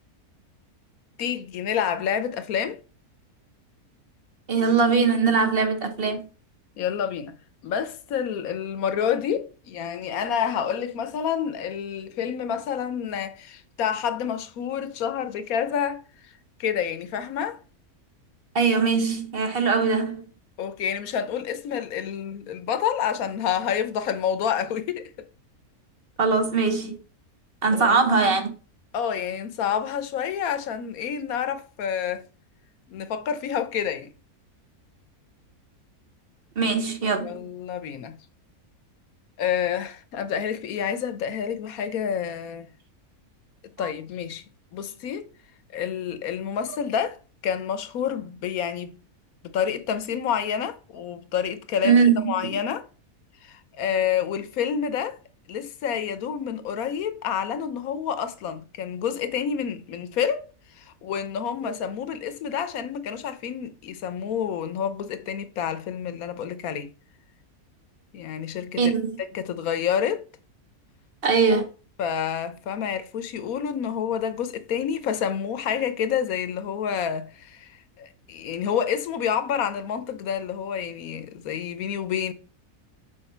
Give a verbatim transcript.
تيجي نلعب لعبة أفلام. يلا بينا نلعب لعبة أفلام. يلا بينا. بس ال- المرة دي يعني أنا هقولك مثلا الفيلم مثلا بتاع حد مشهور اتشهر بكذا كده، يعني فاهمة؟ أيوة ماشي، آه، حلو أوي ده. اوكي، يعني مش هنقول اسم ال- ال- البطل عشان ه- هيفضح الموضوع قوي. خلاص ماشي، اوكي. هنصعبها يعني. اه يعني نصعبها شوية عشان ايه نعرف آه، نفكر فيها وكده يعني. ماشي يلا. يلا بينا. أه أبدأها لك بإيه؟ عايزة أبدأها لك بحاجة. طيب ماشي، بصي. ال- الممثل ده كان مشهور ب يعني بطريقة تمثيل معينة وبطريقة كلام كده مم. معينة. آه والفيلم ده لسه يدوم من قريب اعلنوا ان هو اصلا كان جزء تاني من من فيلم، وان هم سموه بالاسم ده عشان ما كانوش عارفين يسموه ان هو الجزء التاني بتاع الفيلم اللي انا بقولك عليه. يعني شركة ايه ده؟ الانتاج كانت اتغيرت. أيوة. ف... فما عرفوش يقولوا ان هو ده الجزء التاني، فسموه حاجة كده زي اللي هو يعني هو اسمه بيعبر عن المنطق ده اللي هو يعني زي بيني وبين.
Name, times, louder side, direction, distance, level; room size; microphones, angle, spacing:
voice 1, 1.2-2.8 6.8-7.3 7.6-16.0 16.6-17.6 20.6-25.1 27.7-28.0 28.9-32.2 32.9-34.1 37.2-38.2 39.4-42.7 43.8-44.4 44.7-45.2 45.7-47.2 47.4-49.0 49.5-52.0 52.3-52.8 53.4-55.2 55.5-60.4 60.8-66.9 68.1-68.9 69.3-70.2 72.0-82.3, left 8 dB, 70° left, 1.2 m, -28 dB
voice 2, 4.5-6.2 18.5-20.2 26.2-26.9 27.6-28.5 36.6-37.4 43.8-43.9 51.8-52.3 68.8-69.0 71.2-71.6, right 5 dB, 40° right, 1.2 m, -21 dB
6.6 x 4.8 x 4.3 m
omnidirectional pair, 1.6 m